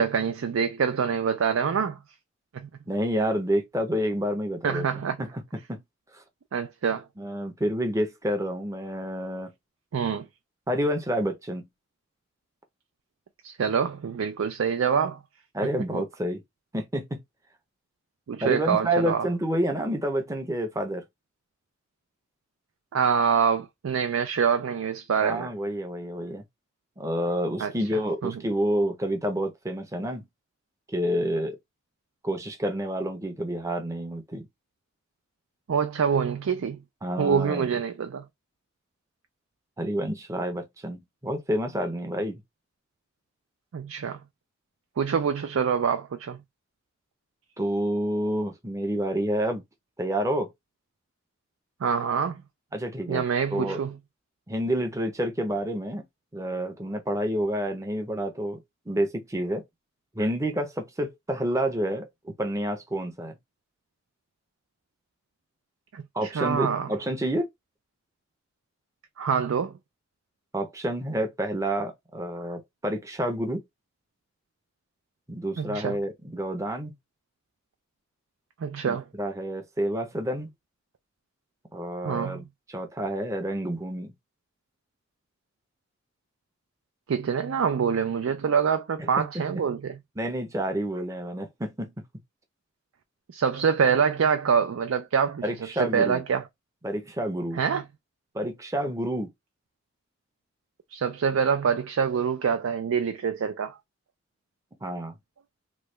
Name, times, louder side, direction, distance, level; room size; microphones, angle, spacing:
voice 1, 0.0-2.0 2.5-2.7 4.6-5.2 6.5-7.1 9.9-10.3 13.4-15.2 15.9-16.0 18.3-19.3 22.9-25.5 27.6-28.3 35.7-36.8 37.2-38.3 43.7-44.2 45.0-46.4 51.8-52.4 53.1-54.0 65.9-66.9 69.2-69.7 75.6-76.0 78.6-79.0 82.0-82.5 87.1-90.0 93.3-96.5 97.5-97.8 100.9-103.8, right 6 dB, 85° right, 0.4 m, -25 dB
voice 2, 2.9-4.9 5.2-5.3 5.7-5.8 6.1-6.2 7.2-9.5 10.7-11.6 15.5-16.4 16.7-17.2 18.4-21.0 25.2-26.4 27.0-30.3 30.9-31.6 32.2-34.5 37.0-37.7 39.8-42.4 47.6-49.6 50.0-50.5 52.7-53.2 53.5-53.8 54.5-56.0 56.3-59.6 60.1-63.4 66.1-67.5 70.5-73.6 75.3-76.9 78.8-80.5 81.7-84.1 89.0-89.1 90.2-91.9 95.4-96.2 96.8-97.6 98.3-99.3 104.8-105.1, equal, 15° right, 0.6 m, -29 dB
3.0 x 2.2 x 3.1 m
head